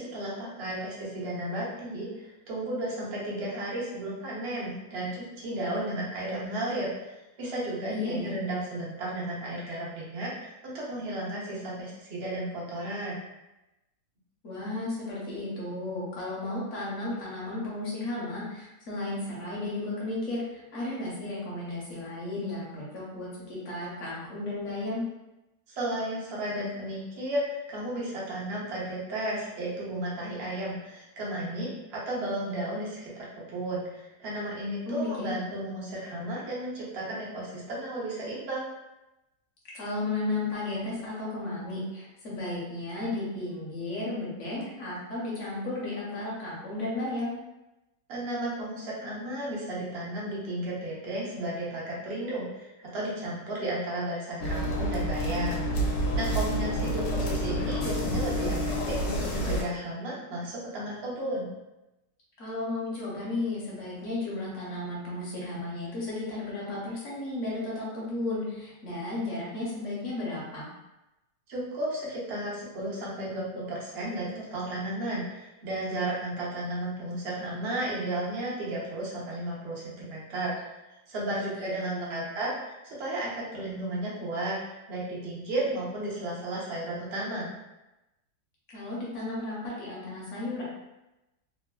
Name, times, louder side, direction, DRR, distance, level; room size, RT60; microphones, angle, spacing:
voice 1, 0.0-7.1 7.4-13.2 25.7-38.6 48.1-61.5 71.5-80.7 81.1-87.5, right 1 dB, 50° right, -6 dB, 0.8 m, -33 dB
voice 2, 7.8-8.3 14.4-25.0 34.9-35.3 39.7-47.3 57.9-58.6 62.4-70.7 81.4-82.3 88.7-90.6, left 2 dB, 55° left, -6 dB, 0.9 m, -34 dB
sound 1, 54.4-59.6, equal, 90° left, 1.3 m, -29 dB
3.1 x 2.1 x 2.2 m, 0.98 s
omnidirectional pair, 1.8 m